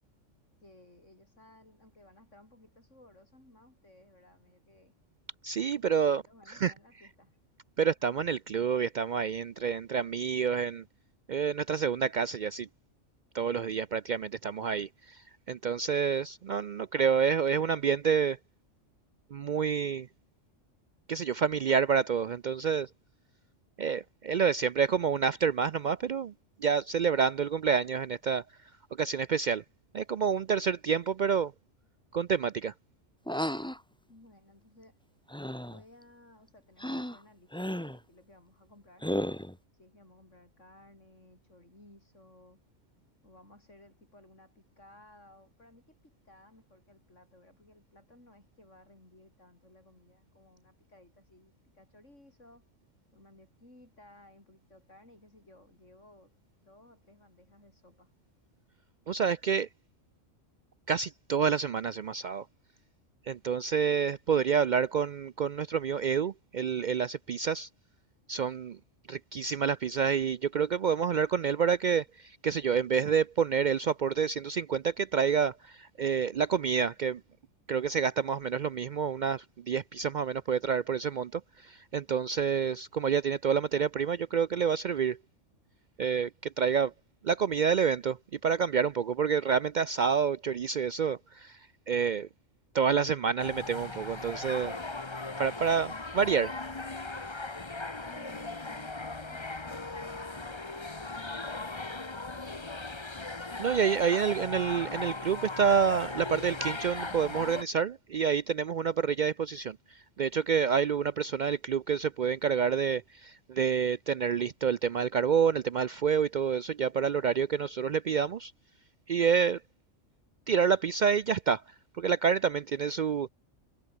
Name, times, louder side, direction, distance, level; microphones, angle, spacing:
voice 1, 0.6-4.9 5.6-7.4 34.1-35.0 35.7-39.1 39.8-42.6 43.2-52.7 53.1-56.3 56.6-58.1 98.1-103.1, left 1 dB, 70° left, 7.8 m, -58 dB
voice 2, 5.4-6.2 6.6-6.7 7.8-10.8 11.3-12.7 13.3-15.2 15.5-18.4 19.3-20.1 21.1-22.9 23.8-26.3 26.6-28.4 29.0-29.6 29.9-31.5 32.1-32.7 59.1-59.7 60.9-62.5 63.3-67.7 68.3-68.8 69.1-77.2 77.7-85.2 86.0-86.9 87.2-88.2 88.4-91.6 91.9-92.3 92.7-94.8 95.4-96.5 103.6-118.5 119.1-119.6 120.5-121.6 122.0-123.3, right 7 dB, 65° right, 0.4 m, -28 dB
sound 1, 33.3-33.8 35.3-35.8 36.8-37.2 37.5-38.0 39.0-39.6, equal, 5° left, 1.5 m, -33 dB
sound 2, 93.4-107.6, left 3 dB, 20° left, 1.3 m, -38 dB
omnidirectional pair, 1.3 m